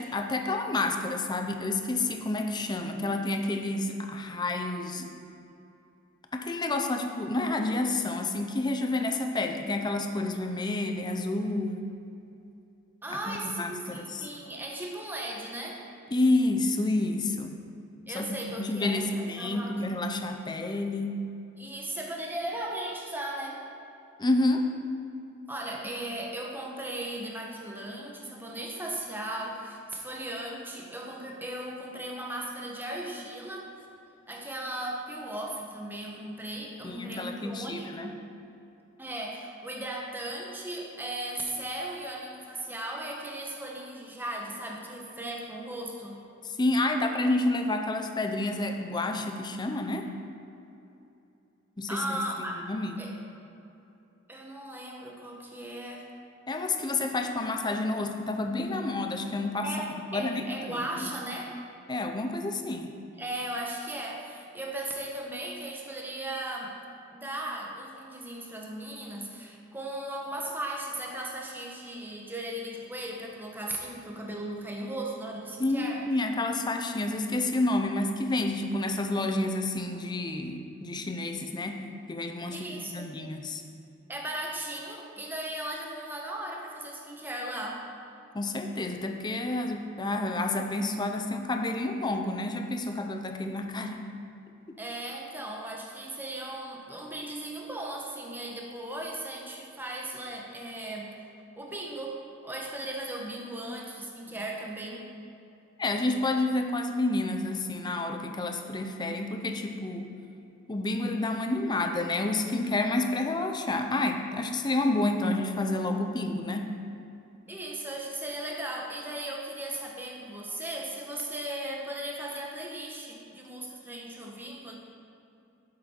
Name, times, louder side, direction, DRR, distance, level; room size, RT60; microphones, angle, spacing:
voice 1, 0.0-5.1 6.3-11.8 13.1-14.3 16.1-17.6 18.1-21.2 24.2-24.7 36.8-38.2 46.6-50.1 51.8-52.2 52.7-53.0 56.5-59.7 60.1-61.1 61.9-62.9 75.6-81.8 82.1-83.6 88.3-94.1 105.8-110.1 110.7-116.7, left 2 dB, 20° left, 5 dB, 0.5 m, -29 dB
voice 2, 13.0-15.8 18.1-19.8 21.6-23.6 25.5-33.7 34.3-38.2 39.0-46.2 51.9-52.6 53.0-53.2 54.3-56.1 59.6-61.5 63.2-66.8 67.1-76.0 82.5-83.1 84.1-87.8 94.8-101.1 101.5-105.1 117.5-124.7, right 1 dB, 10° right, -1 dB, 1.0 m, -37 dB
8.0 x 7.7 x 4.4 m, 2.8 s
head